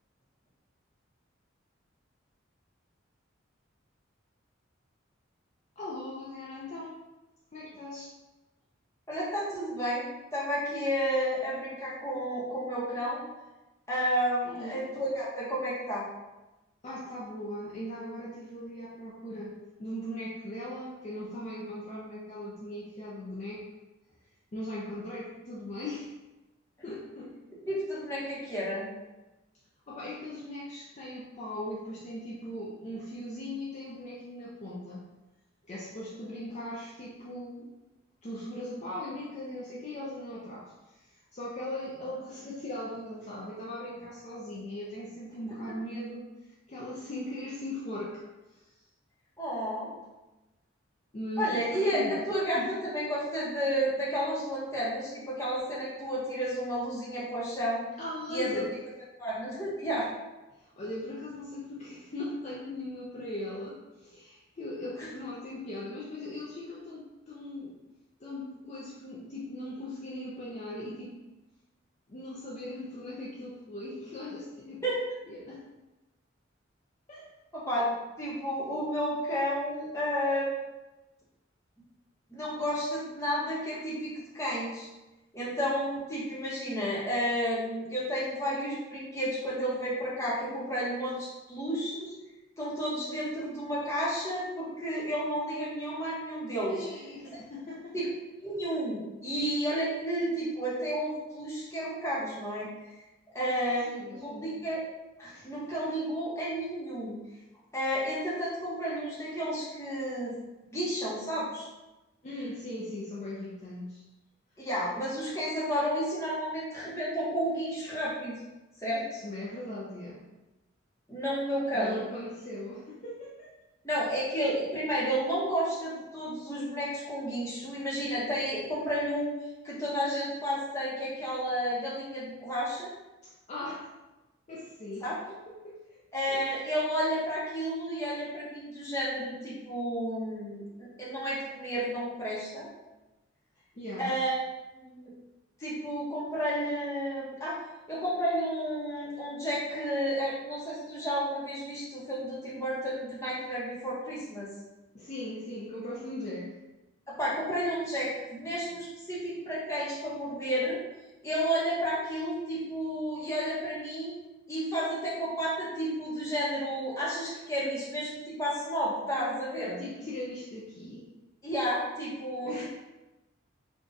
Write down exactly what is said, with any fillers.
Alô, Liliana, então, como é que estás? Olha, está tudo bem. Estava aqui a, a brincar com, com o meu cão. Ahm, a Oh, tua gata, como é que está? ah, está boa. Ainda agora estive ali à procura de um boneco dela, que eu não estava a encontrar onde é que ela tinha enfiado o boneco, mas já encontrei, tudo bem. Que tipo de boneca que era? Opa, é aqueles bonecos que têm o pau e depois tem tipo um fiozinho e tem o bonequinho na ponta. Que é suposto tu brincares, tipo, tu seguras o pau e brincas e não sei o quê e eles andam atrás. Só que ela, ela está-se a tirar de onde ele estava e estava a brincar sozinha e eu tenho sempre um bocado de medo que ela sem querer se enforque. Oh, Mas olha, e a, a entretanto, tua gata também gosta de, daquelas lanternas, tipo aquela cena que tu atiras uma luzinha para o chão ela e as adora. ativas a par. Yeah. Olha, por acaso não sei porque não tenho nenhuma para ela. Que eu, eu por um lado tenho piada, mas depois eles ficam tão, tão, tão coisas por tipo não me conseguirem apanhar e tipo não saberem por onde é que aquilo foi, que eu às vezes tenho pena. Opa, tipo, o meu cão, ahm, não gosta de nada que é típico de cães. Então, tipo, imagina, hum, eu tenho vários brinquedos quando ele veio para cá, que eu comprei-lhe montes de peluches, estão todos dentro de uma caixa, porque ele não liga nenhuma a nenhum deles. Ei, Tipo, nenhum. E olha que, tipo, até houve peluches que eram caros, não é? Posso Hum, não imagino. liga, nunca ligou a nenhum. Ah, entretanto, comprei-lhe uns daqueles que guincham, sabes? Hum, sim, sim, são bem irritantes. Yeah, mas os cães adoram isso e normalmente rebentam com o guincho rápido, certo? Também é verdade, yeah. Não o meu Não cão. aconteceu. Não, é que ele, primeiro, ele não gosta de todos os bonecos com guincho. Imagina, tem, comprei-lhe um que toda a gente quase tem, que é aquela galinha de borracha, Ah, sim. sabes? Eh, ele olha para aquilo e olha para mim do género, tipo, hum, não é de comer, não me presta. Yeah. Tipo, comprei-lhe. Ah, eu comprei-lhe um, um Jack. eh, Não sei se tu já alguma vez viste o filme do Tim Burton, The Nightmare Before Christmas. Sim, sim, compraste um Jack. Epá, comprei-lhe um Jack mesmo específico para cães para morder. Ele olha para aquilo tipo, e olha para mim e faz até com a pata tipo do género: achas que quero isto? Mesmo tipo a snob, estás a ver? Tipo, tira-me isto daqui. E há, tipo.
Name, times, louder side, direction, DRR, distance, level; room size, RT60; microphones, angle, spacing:
voice 1, 5.8-7.0 7.5-8.1 14.4-14.9 16.8-23.6 24.5-26.1 26.8-27.4 29.9-35.0 35.7-37.7 38.2-46.3 46.7-48.2 48.5-48.6 51.1-52.1 52.5-52.7 58.0-58.7 60.6-67.8 68.2-71.2 72.1-74.8 75.3-75.6 77.1-77.3 96.7-98.0 103.7-104.5 105.2-105.5 112.2-114.0 119.2-120.2 121.7-123.5 133.2-133.9 134.5-135.4 135.6-136.0 136.3-136.5 143.7-144.1 154.9-156.5 169.5-171.1 172.4-172.6, left 1 dB, 35° left, -7 dB, 0.4 m, -39 dB
voice 2, 9.1-10.0 10.3-13.2 13.9-16.0 27.7-28.9 49.4-49.9 51.4-57.8 58.3-58.5 59.2-60.1 74.8-75.0 77.5-80.6 82.3-84.9 85.3-92.1 92.6-96.9 97.9-98.1 98.4-102.7 103.3-104.8 105.2-107.2 107.7-110.4 110.7-111.7 114.6-118.4 118.8-119.2 121.1-122.0 123.8-129.3 129.6-132.9 135.0-135.1 136.1-142.7 144.0-144.4 144.7-145.1 145.6-147.6 147.9-154.5 157.1-160.8 161.2-164.1 164.5-169.8 171.4-172.6, equal, 15° left, -7 dB, 0.8 m, -31 dB
3.9 x 2.3 x 2.5 m, 1.0 s
head